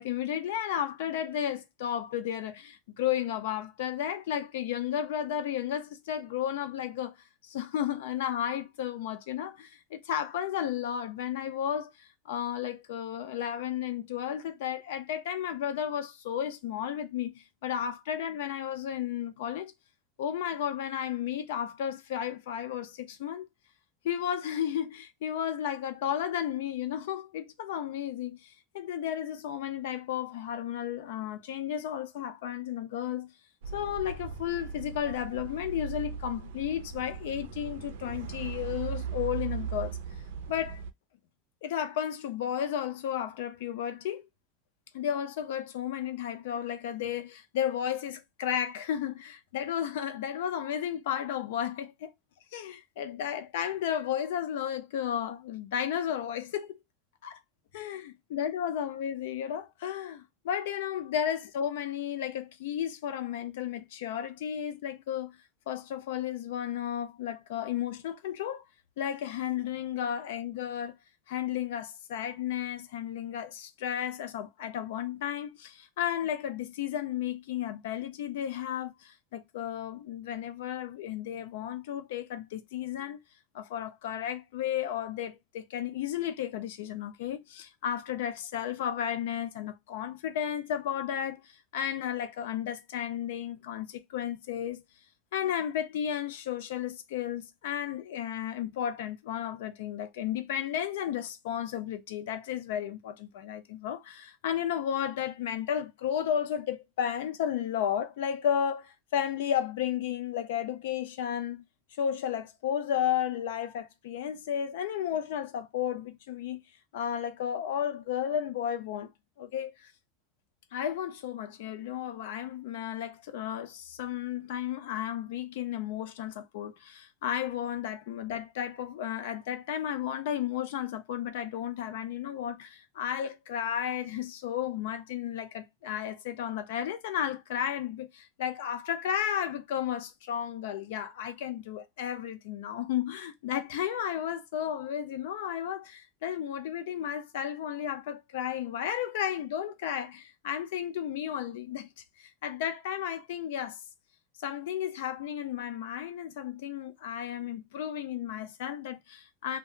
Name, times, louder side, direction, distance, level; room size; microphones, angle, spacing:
voice 1, 0.0-7.2 7.4-19.7 20.2-23.5 24.0-33.3 33.7-40.0 40.5-40.8 41.6-44.3 44.9-52.1 52.5-56.8 57.2-57.4 57.7-65.4 65.7-68.6 69.0-70.9 71.3-83.2 83.5-94.8 95.3-111.6 112.0-116.6 116.9-119.1 119.4-119.9 120.7-151.9 152.2-153.8 154.4-159.6, left 10 dB, 80° left, 0.6 m, -33 dB
sound 1, 33.6-40.9, right 7 dB, 85° right, 0.4 m, -38 dB
2.2 x 2.1 x 3.7 m
supercardioid pair, 180°, 0 cm